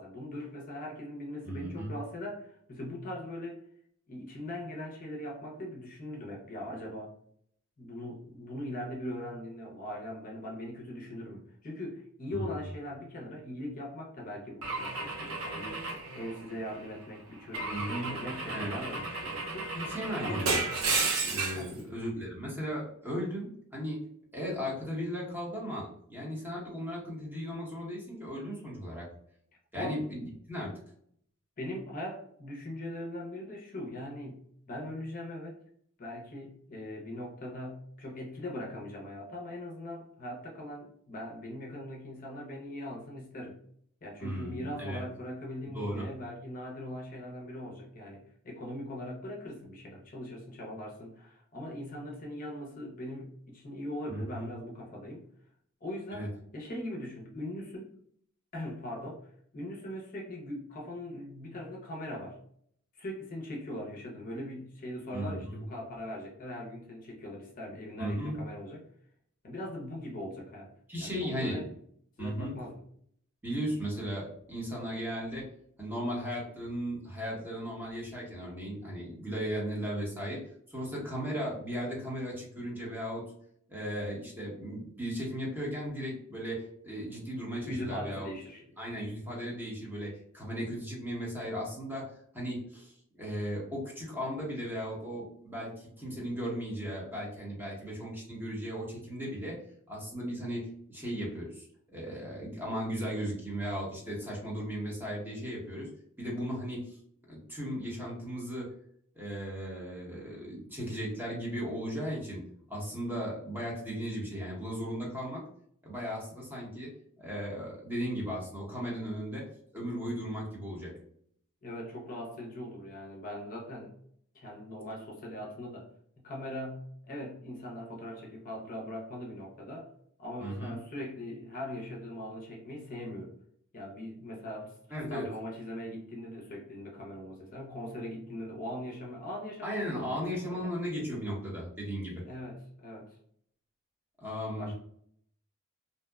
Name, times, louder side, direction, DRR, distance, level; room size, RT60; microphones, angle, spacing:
voice 1, 0.0-3.6 4.1-7.1 7.8-19.8 20.2-20.5 21.5-21.9 29.7-30.0 31.6-35.6 36.0-43.6 44.0-55.2 55.8-57.9 58.5-59.3 59.5-62.4 62.9-68.9 69.4-70.7 71.0-71.7 72.2-72.8 87.7-88.6 121.6-123.9 124.3-125.9 126.2-129.9 130.2-133.3 133.7-134.8 135.1-140.5 142.3-143.2 144.6-144.7, left 1 dB, 40° left, -2 dB, 0.6 m, -41 dB
voice 2, 1.4-1.9 12.3-12.6 17.7-18.1 18.5-18.7 19.7-20.6 21.1-24.0 24.3-29.1 29.7-30.7 44.2-45.0 45.6-46.1 54.1-54.5 56.1-56.3 65.1-65.6 68.0-68.4 70.9-71.6 72.2-72.5 73.4-75.5 75.8-80.4 80.7-83.2 83.7-99.6 99.9-105.9 106.2-107.0 107.3-108.7 109.1-112.4 112.7-115.4 115.8-116.9 117.2-120.9 130.4-130.8 134.9-135.2 139.6-142.2 144.2-144.7, equal, 10° right, -4 dB, 0.8 m, -36 dB
Car / Engine / Glass, 14.6-16.8 17.5-21.7, right 3 dB, 75° right, 0.6 m, -33 dB
2.7 x 2.1 x 2.2 m, 0.65 s
head